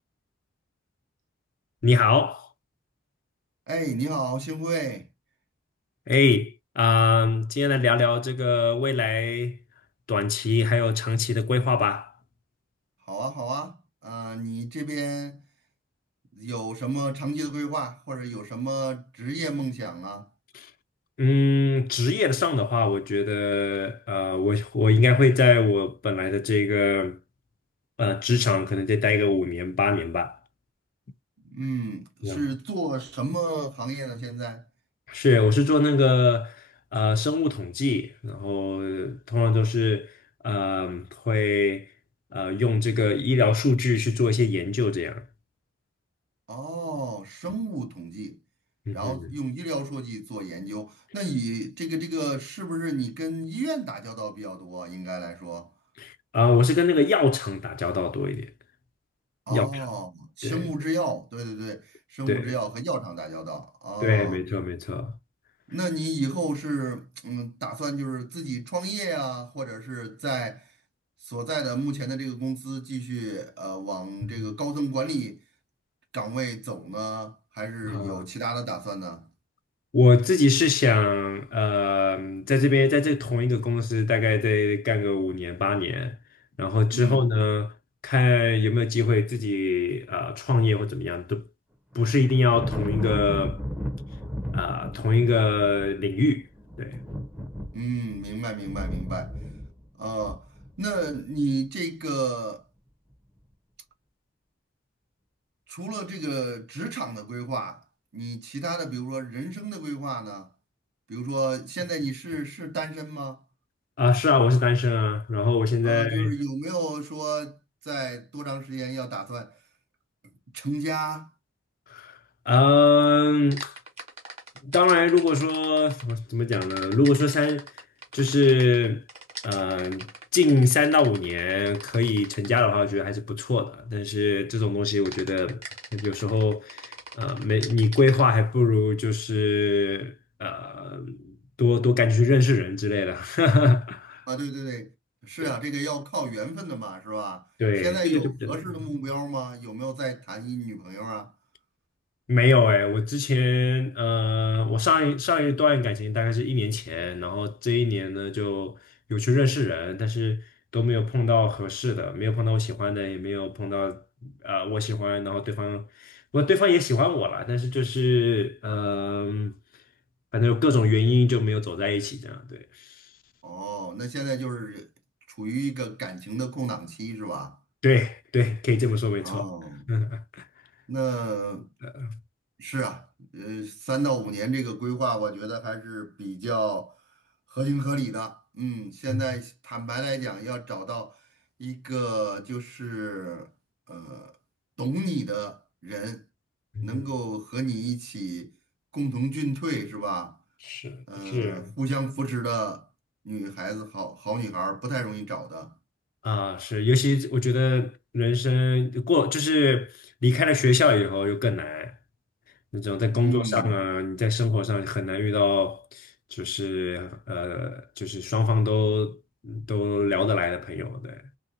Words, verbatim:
你好。哎，你好，幸会。哎，嗯，今天来聊聊这个未来短期还有长期的规划吧。好啊，好啊。啊、你这边有什么长期的规划，或者有什么职业梦想啊？嗯，职业上的话，我觉得，呃，我我应该会在我本来的这个呃职场可能再待个五年八年吧。嗯，是嗯，做什么行业呢？现在？是，我是做那个呃生物统计，然后通常都是呃会呃用这个医疗数据去做一些研究，这样。哦，生物统计，然后嗯哼。用医疗数据做研究。那你这个这个是不是你跟医院打交道比较多啊？应该来说。啊、我是跟那个药厂打交道多一点。药厂。哦，生物对制药，对对对，生物制对药和药厂打交道。对，没哦。错没错。那你以后是嗯，打算就是自己创业呀，或者是在所在的目前的这个公司继续呃往这个高层管理岗位走呢，还是有啊、其他的打算呢？我自己是想，呃，在这边，在这同一个公司大概再干个五年八年，然后之后嗯。呢，看有没有机会自己呃创业或怎么样，都不是一定要同一个呃同一个领域。对。嗯，明白明白明白。呃，那你这个除了这个职场的规划，你其他的比如说人生的规划呢？比如说现在你是是单身吗？啊，是啊，我是单身啊，然后我现在。啊，就是有没有说在多长时间要打算成家？嗯，当然，如果说怎么怎么讲呢？如果说三就是呃近三到五年可以成家的话，我觉得还是不错的。但是这种东西，我觉得有时候呃没你规划，还不如就是呃多多赶紧去认识人之类的。啊，对对对，是啊，这个要靠缘分的嘛，是吧？现对，在有这个就比较合适的目标吗？有没有在谈一女朋友啊？没有哎，我之前呃，我上一上一段感情大概是一年前，然后这一年呢就有去认识人，但是都没有碰到合适的，没有碰到我喜欢的，也没有碰到呃我喜欢，然后对方，不过对方也喜欢我了，但是就是嗯、反正有各种原因就没有走在一起，这样对。哦，那现在就是处于一个感情的空档期，是吧？对对，可以这么说，没错。哦，那是啊，呃，三到五年这个规划，我觉得还是比较合情合理的。嗯，现在坦白来讲，要找到一个就是呃懂你的人，能嗯，够和你一起共同进退，是吧？是呃，是。互相扶持的女孩子，好好女孩儿不太容易找的。啊，是，尤其我觉得人生过就是离开了学校以后又更难，那种在工作上嗯。啊，你在生活上很难遇到，就是呃，就是双方都都聊得来的朋友，对。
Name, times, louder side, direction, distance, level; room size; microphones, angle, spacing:
voice 1, 1.8-2.5 6.1-9.6 10.1-12.1 21.2-27.2 28.0-30.4 32.2-32.4 35.1-36.6 36.9-40.1 40.4-41.8 42.3-45.2 48.9-49.3 56.0-58.5 59.5-59.9 60.4-60.6 62.3-62.5 64.0-65.1 77.8-78.2 79.9-86.1 86.6-87.7 88.0-91.5 91.9-93.6 94.5-96.5 96.8-97.0 114.0-116.3 121.9-122.1 122.5-123.7 124.6-127.7 128.1-129.0 129.4-130.1 130.3-135.6 135.9-140.1 140.4-144.2 145.4-145.5 147.6-148.6 152.3-158.8 159.1-160.4 160.7-169.5 170.3-172.7 177.8-179.5 179.9-180.4 181.8-182.2 189.1-189.2 196.8-197.1 200.7-201.7 206.2-209.9 210.2-211.9 212.7-216.0 216.3-219.2 219.4-221.2, left 4 dB, 50° left, 0.4 m, -23 dB
voice 2, 3.7-5.1 13.1-15.4 16.3-20.3 31.4-34.6 46.5-48.4 48.9-55.7 59.5-64.4 65.7-70.6 71.3-75.4 76.1-79.3 86.9-87.3 97.7-99.4 100.0-100.5 100.8-102.6 105.7-107.8 108.1-110.5 111.1-113.4 115.8-117.6 117.8-119.5 120.5-121.3 144.3-144.9 145.2-147.5 147.8-151.3 173.4-174.9 175.4-177.6 179.2-179.9 180.9-181.7 182.6-183.1 183.3-186.9 187.5-191.2 191.6-193.5 193.9-194.3 194.8-196.2 196.8-198.5 198.9-200.4 201.1-202.9 203.2-205.7 213.1-213.8, right 3 dB, 60° right, 0.8 m, -31 dB
Thunder, 91.9-101.4, equal, 5° right, 0.6 m, -34 dB
sound 1, 123.5-126.1 126.5-132.7 135.0-138.2, right 3 dB, 35° right, 1.2 m, -40 dB
2.9 x 2.6 x 2.7 m
head